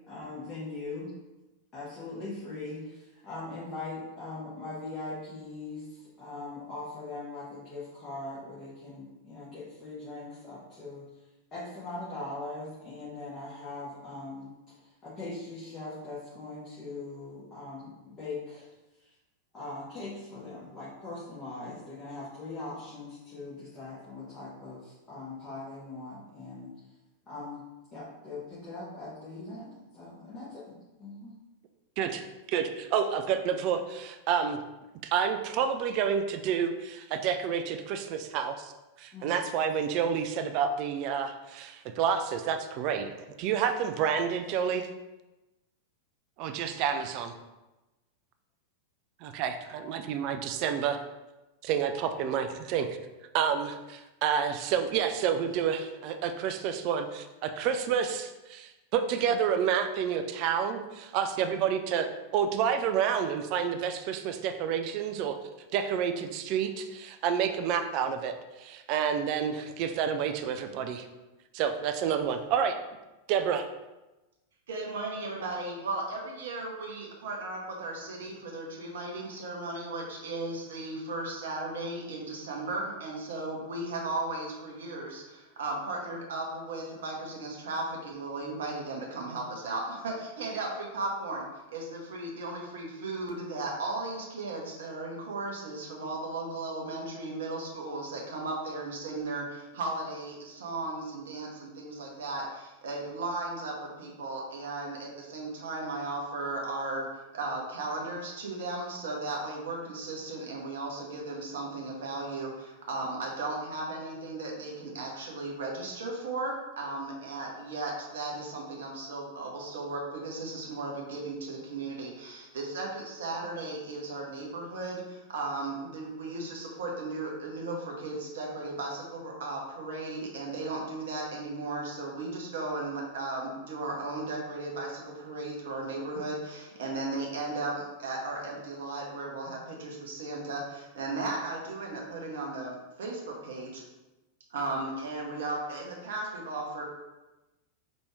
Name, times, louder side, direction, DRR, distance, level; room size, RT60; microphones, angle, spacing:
voice 1, 0.1-1.1 1.7-11.0 11.5-18.7 19.0-19.1 19.5-26.7 27.3-27.6 27.9-31.3 39.1-39.3, left 2 dB, 25° left, -10 dB, 1.4 m, -41 dB
voice 2, 32.5-34.6 35.0-38.7 39.0-44.9 46.4-47.3 49.2-51.0 51.6-52.9 53.3-65.4 65.7-71.1 71.5-72.7 73.3-73.7, right 7 dB, 45° right, 7 dB, 0.3 m, -29 dB
voice 3, 74.7-107.0 107.3-143.8 144.5-146.8, right 2 dB, 60° right, -1 dB, 0.8 m, -36 dB
4.4 x 2.6 x 3.1 m, 1.0 s
figure-of-eight pair, 90°, 0 cm